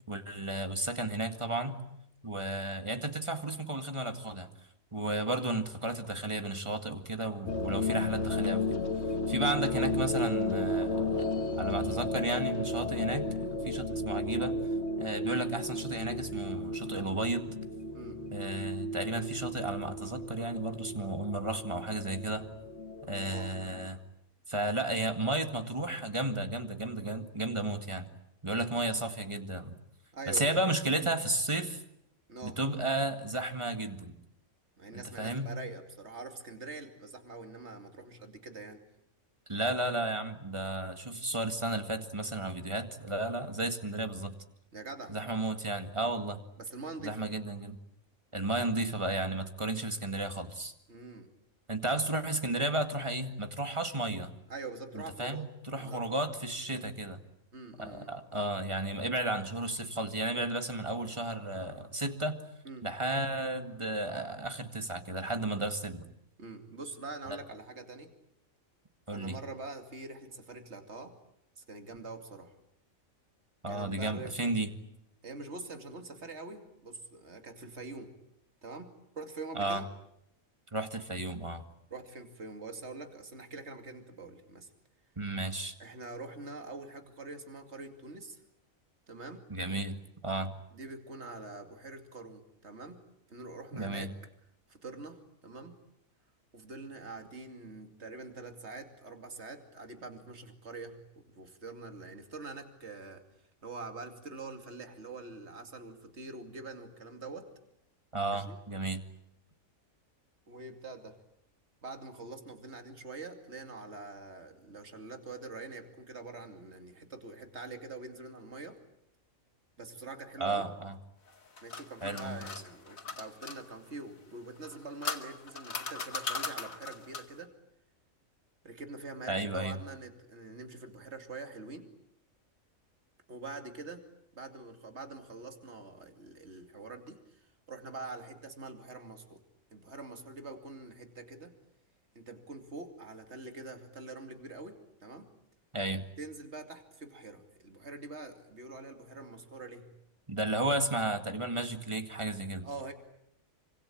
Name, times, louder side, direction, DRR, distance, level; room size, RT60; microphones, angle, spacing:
voice 1, 0.1-1.8 2.2-4.5 4.9-8.9 9.3-14.6 15.0-17.5 18.3-22.5 23.0-24.0 24.5-28.1 28.4-29.8 30.3-31.8 32.4-34.2 34.9-35.5 39.5-44.4 45.1-46.4 47.0-47.8 48.3-50.7 51.7-54.3 54.9-57.2 57.8-62.4 62.8-66.1 67.3-67.4 69.1-69.4 73.6-74.7 79.5-79.8 80.7-81.6 85.2-85.7 89.5-90.0 90.2-90.6 93.7-94.1 108.1-109.0 120.4-121.0 122.0-122.5 129.3-129.8 145.7-146.1 150.3-152.7, right 2 dB, 20° right, 7 dB, 2.0 m, -33 dB
sound 1, 7.5-23.9, left 2 dB, 50° left, 2.0 m, -34 dB
voice 2, 30.1-30.6 32.3-32.6 34.8-38.8 44.7-45.2 46.6-47.2 50.9-51.3 54.5-55.5 55.7-56.1 57.5-58.1 62.6-62.9 66.4-68.1 69.1-71.1 71.6-72.6 73.7-74.5 75.2-78.1 78.6-79.8 81.9-84.7 85.8-88.4 89.1-89.4 90.7-93.0 93.3-94.1 94.7-95.7 96.5-103.2 103.6-107.5 108.3-108.6 110.5-111.2 111.8-118.8 119.8-120.7 121.6-127.5 128.6-131.9 133.3-134.0 134.3-139.4 139.7-141.5 142.1-145.3 146.2-149.9 152.6-152.9, right 3 dB, 50° right, 6 dB, 2.8 m, -44 dB
sound 2, 121.3-123.6 124.6-127.4, left 4 dB, 75° left, 2.5 m, -39 dB
26.0 x 25.0 x 8.7 m, 0.77 s
omnidirectional pair, 1.4 m